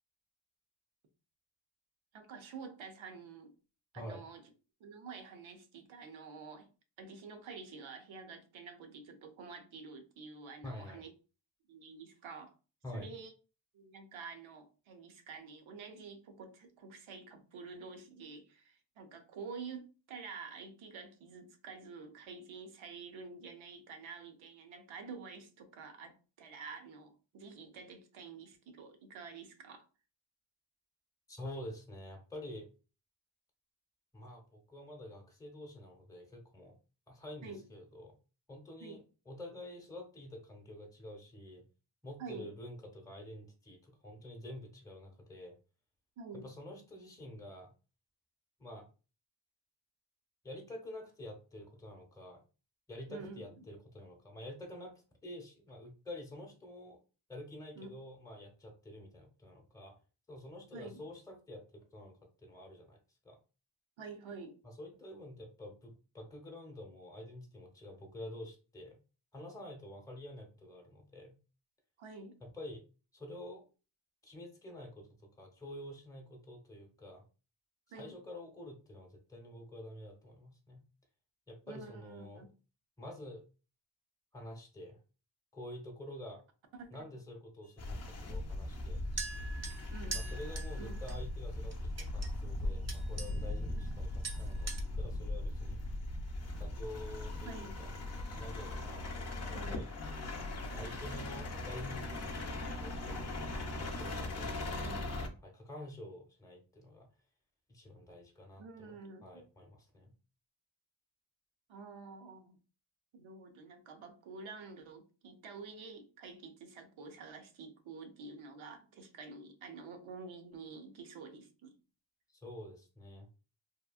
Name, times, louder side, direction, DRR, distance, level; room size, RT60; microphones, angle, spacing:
voice 1, 2.1-3.5 3.9-4.5 4.8-6.7 7.0-11.1 11.7-12.5 12.9-13.3 13.7-29.9 37.4-37.6 38.8-39.0 42.2-42.5 46.2-46.5 53.1-53.6 57.8-57.9 60.7-61.0 64.0-64.6 72.0-72.3 77.9-78.1 81.7-82.5 86.7-86.9 89.9-90.3 90.8-91.0 97.5-97.8 99.5-99.8 104.7-105.2 108.6-109.4 111.7-112.6 113.1-121.7, right 4 dB, 90° right, 6 dB, 0.7 m, -48 dB
voice 2, 10.6-11.0 12.8-13.1 31.3-32.7 34.1-36.8 37.1-38.1 38.5-39.0 39.3-41.6 42.0-45.5 46.3-47.7 48.6-48.9 50.4-52.4 52.9-54.9 55.2-57.0 57.3-60.0 60.3-63.0 63.2-63.4 64.6-69.0 69.3-71.4 72.4-72.8 73.1-73.7 74.2-75.1 75.4-77.2 77.9-80.8 81.5-82.4 83.0-83.4 84.3-85.0 85.5-86.4 86.9-89.0 90.1-94.7 95.0-95.8 96.6-97.9 98.3-99.9 100.7-103.4 103.7-107.1 107.7-109.0 109.2-110.1 122.3-123.3, left 1 dB, 5° left, 1 dB, 0.8 m, -48 dB
sound 1, 87.8-105.3, left 2 dB, 35° left, 0.6 m, -39 dB
sound 2, 89.2-91.2 91.7-92.3 92.9-93.5 93.8-94.0 94.2-94.8, right 4 dB, 35° right, 0.6 m, -44 dB
2.8 x 2.3 x 2.3 m, 0.34 s
cardioid pair, 60°, 46 cm